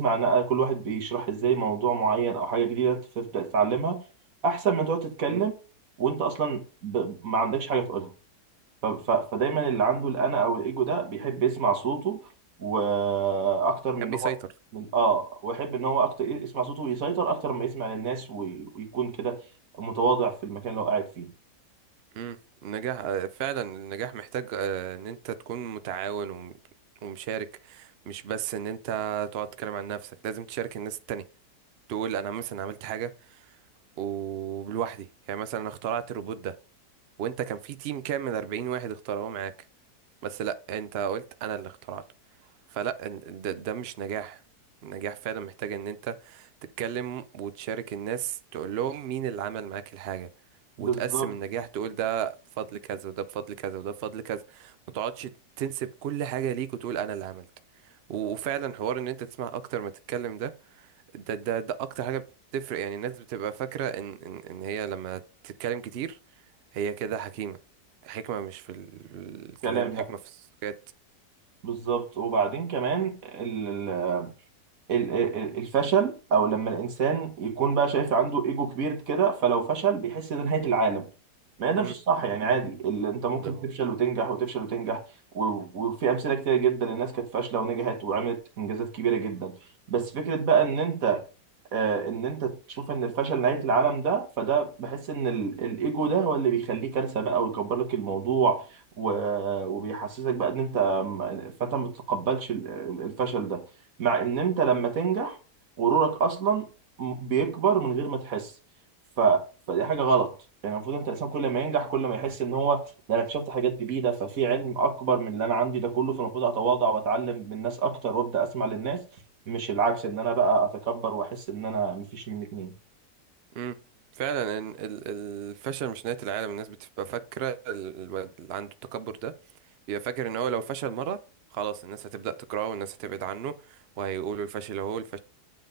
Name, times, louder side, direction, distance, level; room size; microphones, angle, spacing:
voice 1, 0.0-4.0 4.4-5.5 6.0-8.1 8.8-12.2 12.6-14.3 14.7-19.4 19.8-21.3 50.8-51.3 69.6-70.0 71.6-74.3 74.9-81.1 81.6-85.0 85.3-89.5 89.9-91.2 91.7-98.7 99.0-103.6 104.0-105.4 105.8-106.7 107.0-108.5 109.2-110.3 110.6-112.8 113.1-119.0 119.5-122.7, right 6 dB, 55° right, 1.7 m, -27 dB
voice 2, 14.0-14.4 22.1-26.6 27.0-31.2 31.9-33.5 34.0-36.5 37.2-39.5 40.2-42.0 42.7-44.4 44.8-46.5 46.8-50.3 50.8-55.3 55.6-57.5 58.1-62.2 62.5-66.2 66.7-67.6 68.0-70.2 70.6-70.7 81.8-81.9 83.3-83.7 123.5-123.8 124.2-129.3 129.9-131.2 131.5-135.2, right 9 dB, 75° right, 0.5 m, -33 dB
8.9 x 3.8 x 5.2 m
omnidirectional pair, 1.8 m